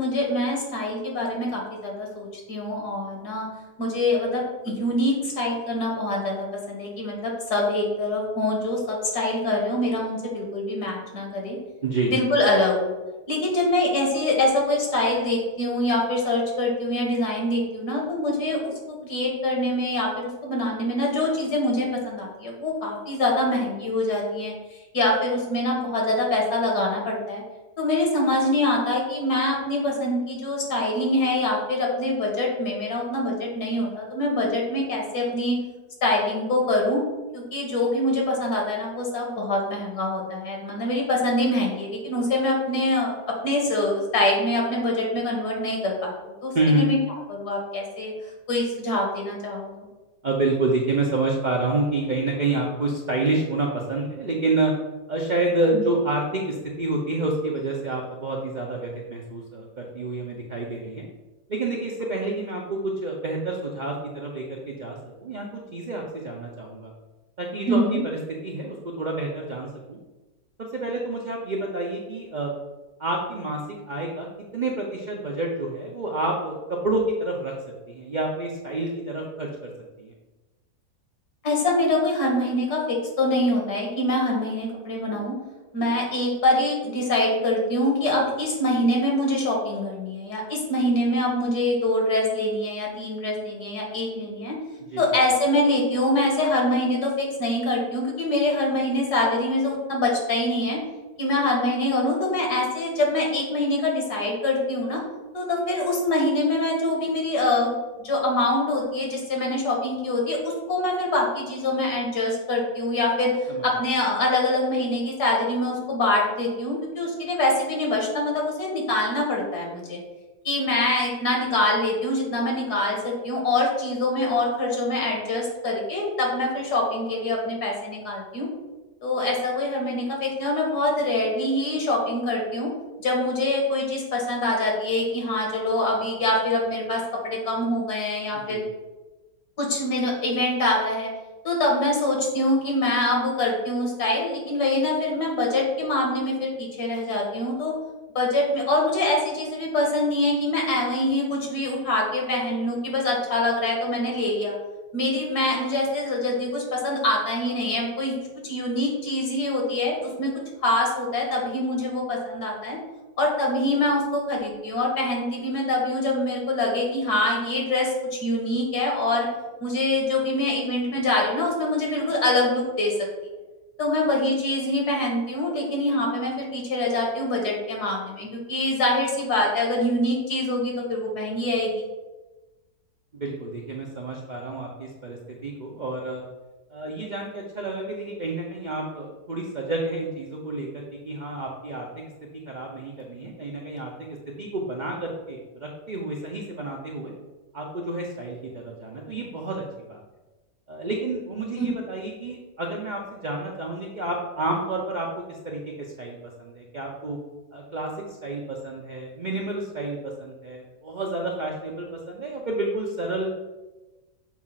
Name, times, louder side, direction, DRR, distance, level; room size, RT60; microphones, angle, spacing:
voice 1, 0.0-3.5 3.8-11.6 12.1-12.9 13.3-24.6 24.9-27.4 27.8-35.6 36.0-37.0 37.3-43.1 43.4-46.1 46.4-47.0 47.3-48.1 48.5-49.9 55.7-55.9 67.7-68.0 81.4-85.3 85.7-94.6 95.0-100.8 101.2-105.0 105.3-107.7 108.0-113.3 113.6-120.0 120.5-128.5 129.0-132.7 133.0-138.6 139.6-141.1 141.4-147.7 148.2-154.6 154.9-158.2 158.4-160.3 160.6-162.8 163.2-169.3 169.6-172.9 173.8-181.9 201.6-201.7, left 1 dB, 65° left, -1 dB, 2.0 m, -24 dB
voice 2, 11.8-12.1 46.5-46.9 50.2-54.7 55.1-61.1 61.5-66.9 67.4-70.0 70.7-72.5 73.0-73.6 73.9-74.3 74.5-77.5 77.9-79.7 80.0-80.1 94.9-95.1 113.5-113.7 138.5-138.7 183.1-186.2 186.7-192.0 192.5-194.1 194.4-197.1 197.5-199.6 199.9-200.0 200.7-207.2 207.5-213.3, right 2 dB, 65° right, -1 dB, 0.4 m, -28 dB
7.2 x 2.4 x 5.5 m, 1.1 s
omnidirectional pair, 1.8 m